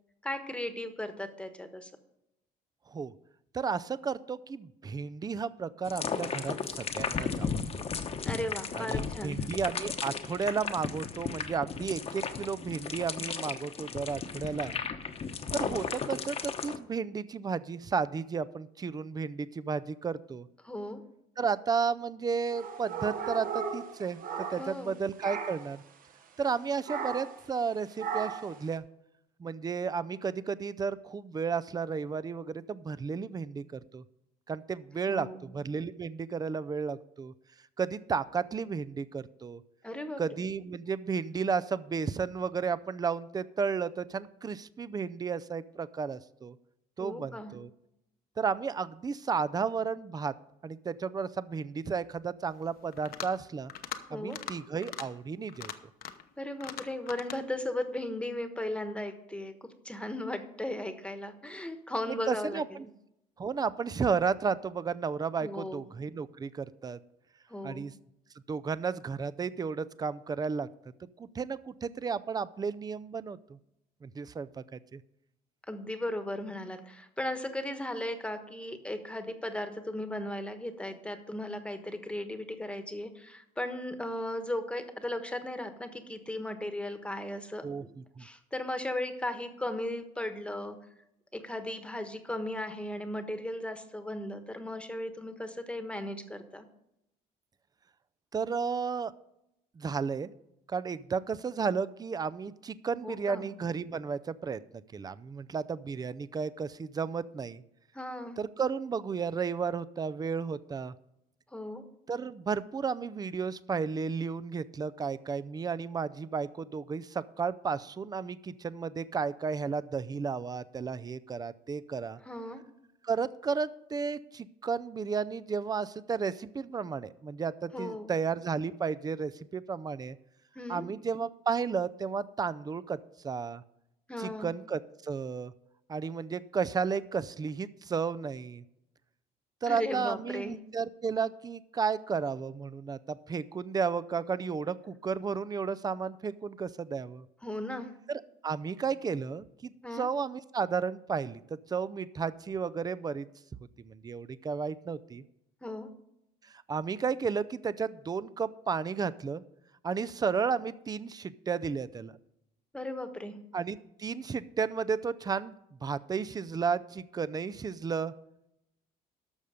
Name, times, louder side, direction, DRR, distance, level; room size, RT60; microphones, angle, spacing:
voice 1, 0.2-1.9 8.2-9.4 20.6-21.0 24.6-25.0 35.1-35.4 39.8-40.2 47.0-47.5 54.1-54.4 56.4-59.5 59.8-62.6 65.4-65.8 67.5-67.8 75.7-87.6 88.2-90.8 91.3-96.6 103.0-103.5 107.9-108.4 111.5-111.8 122.2-122.6 127.7-128.1 130.5-130.8 134.1-134.5 139.7-140.6 147.4-147.9 149.8-150.1 155.6-155.9 162.7-163.3, left 1 dB, 5° left, 8 dB, 1.3 m, -36 dB
voice 2, 3.5-7.6 8.7-14.8 15.5-20.5 21.4-25.8 26.4-28.8 29.4-34.0 34.5-37.3 37.8-39.6 40.2-46.6 47.0-47.7 48.4-50.3 50.6-53.7 54.1-55.7 62.3-62.9 63.4-67.0 67.6-67.9 68.5-70.7 71.2-73.6 74.0-75.0 87.6-88.3 98.3-99.1 99.8-100.3 100.7-107.6 108.4-111.0 112.1-122.2 123.0-130.2 130.7-133.0 133.2-133.6 134.2-135.5 135.9-138.6 139.6-147.3 148.1-151.4 151.7-153.3 153.8-155.2 156.4-159.4 159.8-162.2 163.5-165.5 165.8-168.1, right 5 dB, 25° right, 16 dB, 0.5 m, -33 dB
sound 1, 5.9-16.8, left 6 dB, 35° left, 1.0 m, -35 dB
sound 2, 22.5-24.9 25.2-25.7 26.9-27.4 28.0-28.6, right 6 dB, 55° right, 1.2 m, -36 dB
sound 3, 52.9-53.4 53.7-54.0 54.3-54.6 54.8-55.1 55.5-56.3 56.6-57.4, left 10 dB, 60° left, 0.9 m, -40 dB
12.5 x 6.6 x 5.1 m, 0.82 s
cardioid pair, 110°, 17 cm